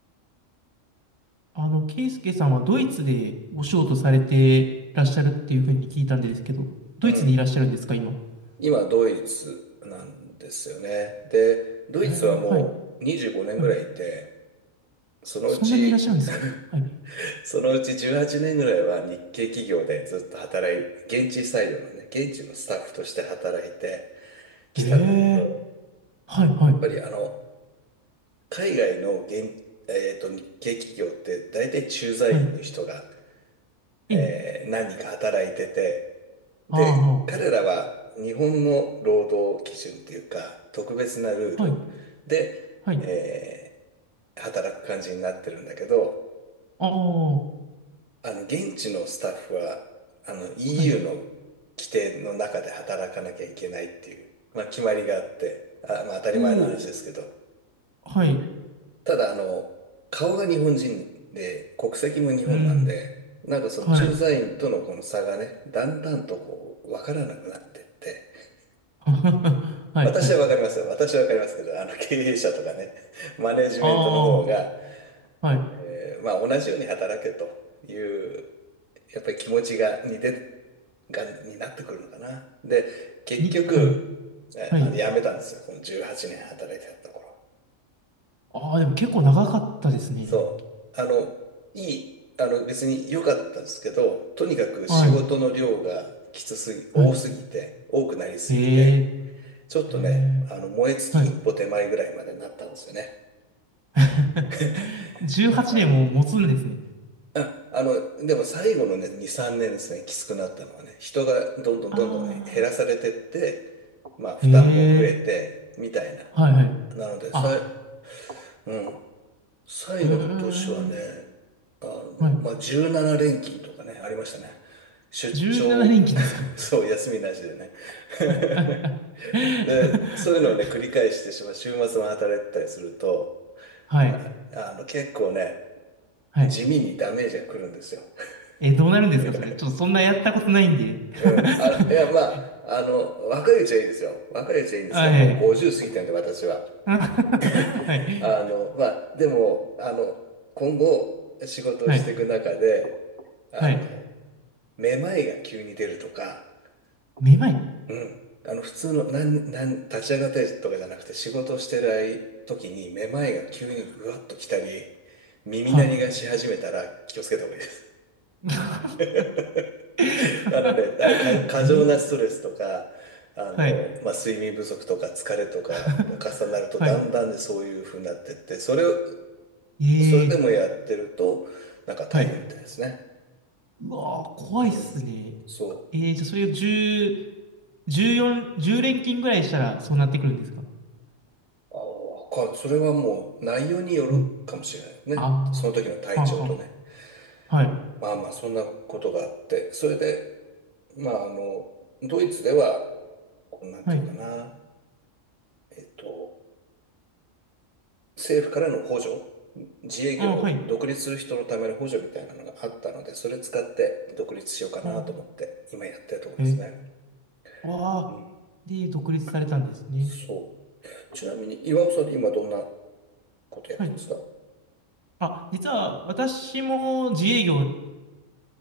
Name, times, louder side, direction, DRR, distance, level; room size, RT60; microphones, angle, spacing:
voice 1, 1.5-4.7 4.9-6.6 7.0-8.1 12.0-12.6 13.6-13.7 15.5-16.3 16.7-16.8 24.8-25.4 26.3-26.8 32.3-32.4 34.1-34.2 36.7-37.2 41.6-41.8 42.9-43.0 46.8-47.4 50.8-50.9 56.3-56.7 58.1-58.4 62.5-62.9 63.9-64.1 69.0-70.3 73.8-74.4 75.4-75.6 83.4-83.9 84.7-84.9 88.5-90.3 94.9-95.2 96.9-97.1 98.5-99.0 99.9-100.4 101.1-101.3 103.9-104.4 104.7-106.8 111.9-112.6 114.4-115.1 116.4-116.7 117.3-117.5 120.0-120.9 122.2-122.4 125.3-126.4 128.6-128.7 129.3-129.8 130.1-130.5 133.9-134.2 136.3-136.5 138.6-142.0 144.9-145.4 146.9-148.3 151.9-152.0 153.6-153.8 157.2-157.6 165.7-165.8 168.4-169.0 170.0-170.3 170.6-170.7 171.0-171.8 173.6-173.7 175.7-176.1 176.8-176.9 179.8-180.3 182.1-182.3 183.8-185.3 185.9-187.1 187.9-190.5 194.1-194.3 195.2-195.7 196.2-196.5 197.5-197.8 203.9-204.0 210.2-210.6 214.8-215.0 216.4-216.6 217.6-218.0 218.7-220.1 223.8-223.9 225.2-227.6, right 1 dB, 20° right, 5 dB, 1.0 m, -21 dB
voice 2, 8.6-12.7 13.0-14.3 15.2-16.0 16.3-16.6 17.1-25.0 25.3-25.6 26.8-27.3 28.5-29.5 29.9-33.0 34.1-36.0 36.7-37.0 37.3-37.9 38.2-41.8 42.3-42.6 43.0-43.7 44.4-46.1 48.2-49.8 50.2-51.2 51.8-54.3 54.5-57.3 59.1-59.7 60.1-61.1 61.3-63.1 63.4-68.5 70.0-75.2 75.8-77.5 77.9-78.4 79.1-80.4 81.1-83.9 84.5-87.3 90.3-90.6 90.9-91.3 91.7-92.0 92.4-98.9 99.5-103.1 104.5-105.2 105.7-105.8 107.3-113.6 114.2-115.5 115.8-116.3 117.0-117.6 118.0-119.0 119.7-121.3 121.8-125.9 126.2-128.8 129.2-133.3 133.6-134.2 134.5-135.6 136.4-138.5 139.2-139.3 141.2-146.6 147.4-150.2 150.6-151.1 151.4-152.9 153.5-153.7 154.8-156.4 157.9-158.2 158.4-162.2 162.5-167.8 169.0-169.7 170.1-179.2 180.0-182.4 182.7-182.9 184.6-184.9 185.5-185.8 191.7-195.3 195.5-197.4 198.0-200.2 200.9-201.7 202.0-202.8 203.6-204.5 205.8-206.3 208.2-209.2 209.6-216.7 217.4-217.7 218.1-218.2 220.0-220.5 220.8-222.7 223.5-224.2, right 4 dB, 45° right, 3 dB, 0.5 m, -26 dB
25.5 x 13.0 x 2.6 m, 1.2 s
omnidirectional pair, 1.3 m